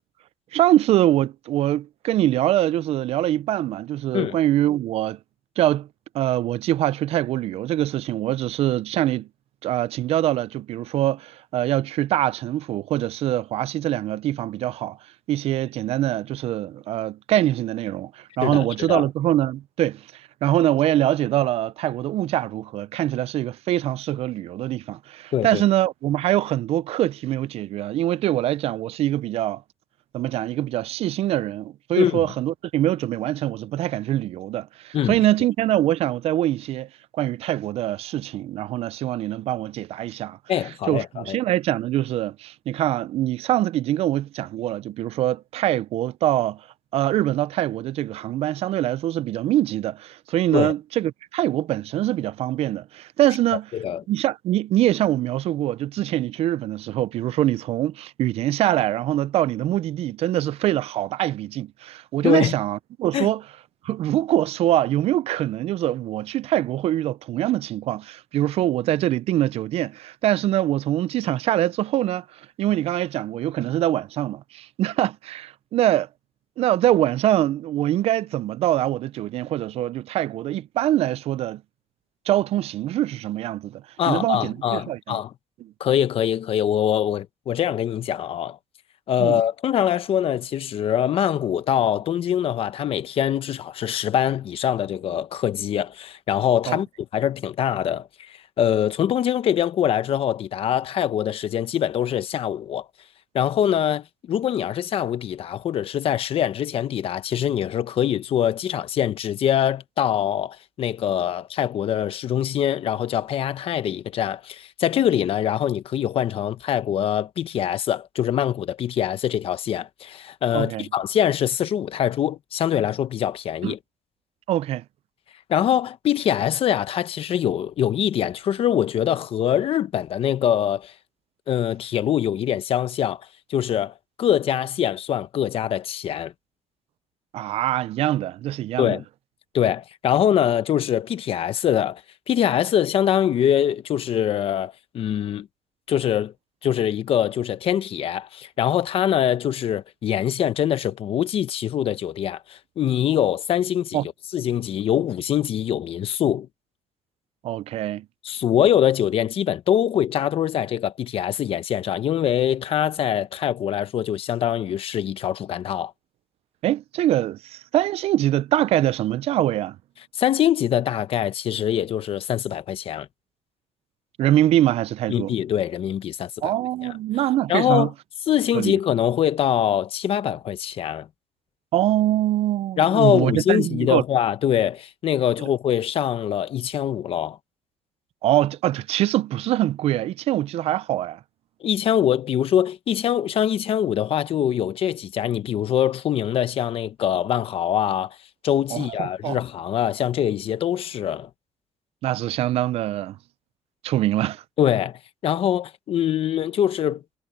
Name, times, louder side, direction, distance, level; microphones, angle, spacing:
voice 1, 0.5-5.2 5.6-5.9 6.1-9.3 9.6-15.0 15.3-29.6 30.1-36.9 37.1-40.4 40.9-46.6 46.9-53.7 54.1-63.4 63.8-76.1 76.6-81.6 82.3-85.2 89.2-89.4 96.7-96.8 120.5-120.9 123.6-123.7 124.5-124.8 137.3-139.0 153.9-154.1 157.4-158.0 166.6-169.8 174.2-175.3 176.4-177.9 178.5-178.7 181.7-184.0 188.2-191.2 198.7-199.4 202.0-203.2 203.8-204.4, right 13 dB, 75° right, 0.5 m, -23 dB
voice 2, 18.4-19.0 25.3-25.6 32.0-32.2 34.9-35.2 40.5-41.4 50.5-50.7 53.7-54.0 62.2-62.5 63.1-63.3 84.0-85.3 85.8-88.6 89.1-96.9 97.1-102.9 103.3-123.8 125.5-130.9 131.5-133.2 133.5-136.3 138.8-139.0 139.5-142.0 142.3-145.5 145.9-146.3 146.6-156.5 158.2-165.9 170.1-173.1 175.1-176.6 176.8-176.9 177.5-177.9 178.3-181.1 182.8-187.4 191.6-198.2 198.4-201.3 204.6-207.0, left 10 dB, 65° left, 1.1 m, -23 dB
cardioid pair, 100°, 10 cm